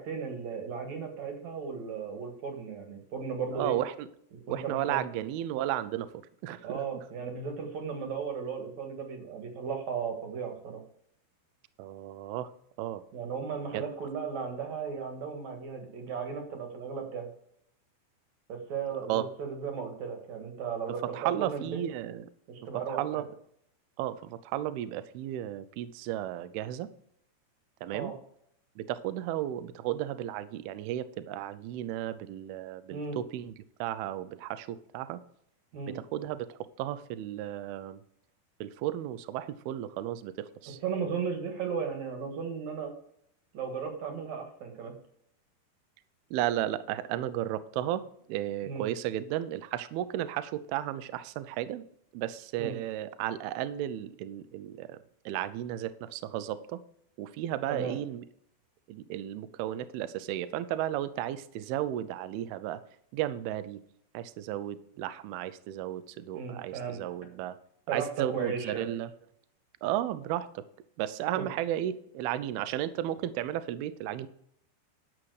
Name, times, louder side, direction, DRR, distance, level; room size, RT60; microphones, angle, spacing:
voice 1, 0.0-3.7 4.5-5.0 6.6-10.8 13.1-17.3 18.5-21.8 22.5-23.2 27.9-28.1 32.9-33.2 35.7-36.0 40.8-42.9 43.5-45.0 48.7-48.9 52.6-52.8 57.7-58.0 66.3-67.0 67.9-68.9 71.4-71.5, right 6 dB, 55° right, 3 dB, 2.4 m, -35 dB
voice 2, 3.5-4.1 4.5-6.8 11.8-12.5 12.8-13.0 13.7-13.8 19.1-19.3 21.1-22.3 22.9-23.2 24.0-26.9 27.8-28.1 28.8-33.5 33.8-35.2 35.9-38.0 38.6-40.8 46.3-51.8 52.1-55.0 55.3-56.8 57.2-58.2 58.9-62.8 63.1-63.8 64.1-67.6 67.9-69.1 69.8-70.7 71.0-74.3, right 12 dB, 80° right, 14 dB, 2.4 m, -34 dB
11.5 x 7.3 x 4.8 m, 0.68 s
omnidirectional pair, 4.9 m